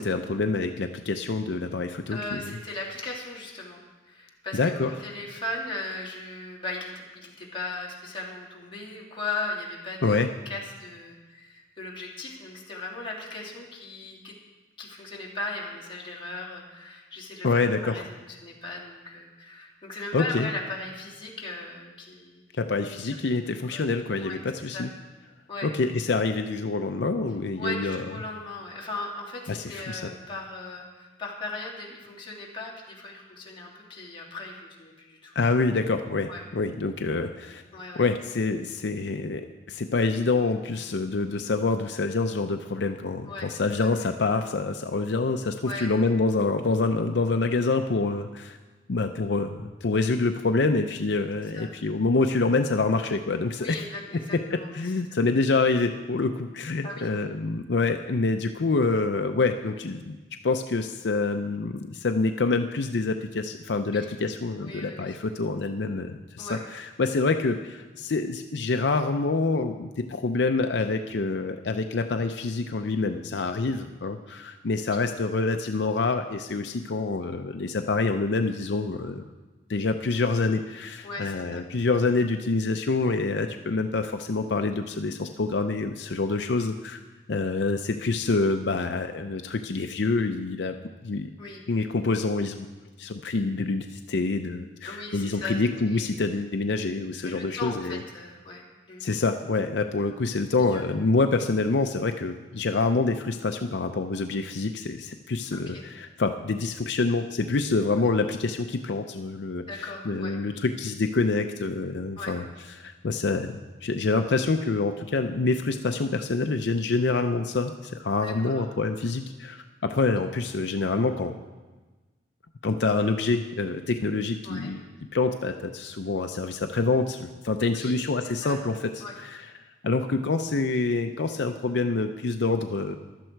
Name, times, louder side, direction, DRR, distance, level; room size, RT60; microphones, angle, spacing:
voice 1, 0.0-2.5 4.5-4.9 10.0-10.3 17.4-18.0 20.1-20.5 22.5-24.9 25.6-28.0 29.5-30.1 35.3-37.6 38.0-48.6 48.9-53.8 54.7-60.2 60.4-79.2 79.7-87.0 87.3-90.7 91.0-91.3 91.7-92.7 93.0-98.0 99.0-112.4 112.7-113.5 113.8-121.4 122.6-124.8 125.1-129.4 129.8-133.0, left 3 dB, 80° left, 6 dB, 0.6 m, -26 dB
voice 2, 2.1-3.8 4.1-10.2 10.4-14.3 14.8-22.4 22.9-23.2 23.6-23.9 24.2-24.4 24.7-24.9 25.5-25.7 27.6-35.3 36.3-36.4 37.7-38.0 43.3-43.5 43.8-44.1 45.6-45.9 51.5-51.7 53.6-55.2 56.8-57.1 63.9-64.0 64.6-65.1 66.4-66.6 73.5-73.9 74.9-75.0 81.0-81.6 91.4-91.6 94.8-96.1 97.2-99.0 100.0-100.1 100.7-100.8 105.5-105.8 109.7-110.4 112.2-112.3 118.2-118.6 124.4-124.7 127.7-128.0 128.4-128.6 129.0-129.1, left 2 dB, 30° left, -3 dB, 2.9 m, -38 dB
15.0 x 12.0 x 4.6 m, 1.2 s
head